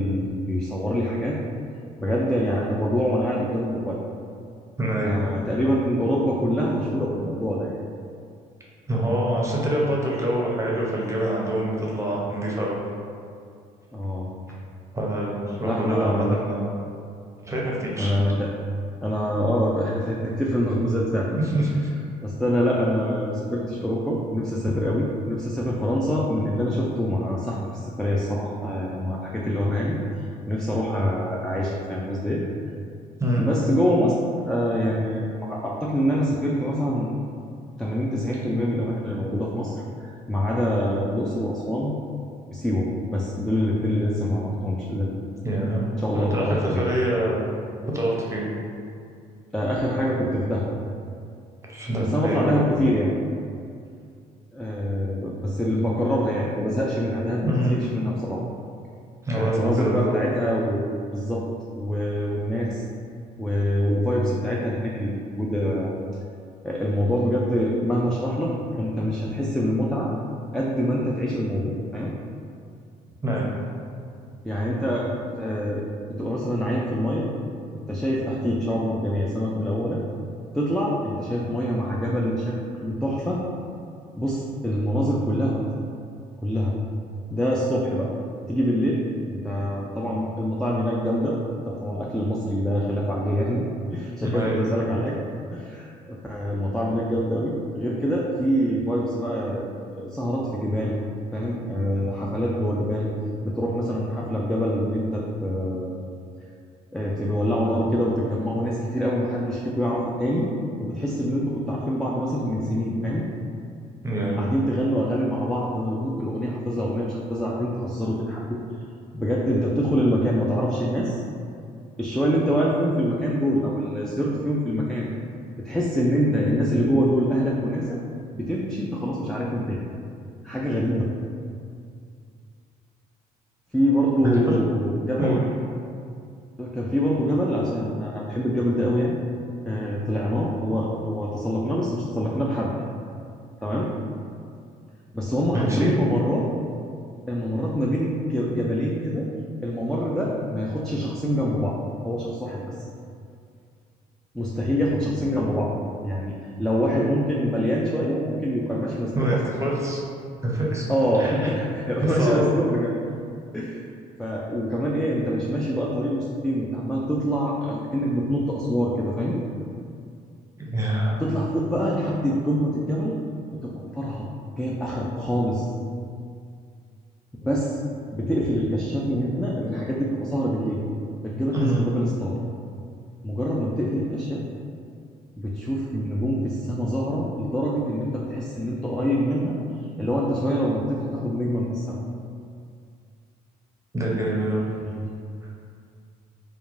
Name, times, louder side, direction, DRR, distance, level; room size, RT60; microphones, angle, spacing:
voice 1, 0.0-1.4 2.0-4.0 5.0-7.8 13.9-14.6 15.6-16.4 18.0-18.5 19.0-21.3 22.2-27.6 28.0-30.0 30.5-32.4 33.4-34.1 34.4-37.1 37.8-42.0 42.5-45.1 46.0-46.9 49.5-50.7 52.0-53.1 54.5-58.4 59.3-61.4 61.8-62.8 63.4-65.9 66.6-70.1 70.5-72.1 74.4-75.9 76.2-77.3 77.7-80.0 80.5-83.4 84.2-85.6 86.4-86.7 87.3-88.1 88.5-91.4 91.7-93.6 93.9-95.2 95.5-101.0 101.3-103.1 103.4-106.0 106.9-110.5 110.8-113.3 114.4-118.6 119.1-121.2 122.0-125.1 125.6-128.0 128.3-129.8 130.4-131.1 133.7-135.4 136.6-139.2 139.7-142.7 143.6-143.9 145.1-146.5 147.3-149.3 149.6-151.8 152.0-152.7 154.3-155.7 156.0-159.4 160.9-162.9 163.5-163.8 164.2-169.4 171.2-173.2 173.6-174.3 174.6-175.7 177.4-177.8 178.1-180.8 181.2-182.4 183.2-184.4 185.4-189.6 190.0-192.0 194.9-195.1, equal, 5° left, -4 dB, 0.3 m, -25 dB
voice 2, 4.8-5.3 8.9-12.8 14.9-16.8 17.4-18.1 21.3-21.7 33.2-33.5 45.4-47.4 47.9-48.5 51.7-52.6 57.4-57.8 59.2-60.2 73.2-73.5 94.2-94.6 114.0-114.4 134.2-134.4 135.2-135.4 145.5-145.9 155.3-155.4 159.1-160.0 160.4-160.9 161.1-161.5 162.0-162.5 170.6-171.2 181.5-181.9 193.9-194.8, right 1 dB, 15° right, -4 dB, 0.7 m, -25 dB
2.8 x 2.2 x 2.5 m, 2.3 s
hypercardioid pair, 50°, 20 cm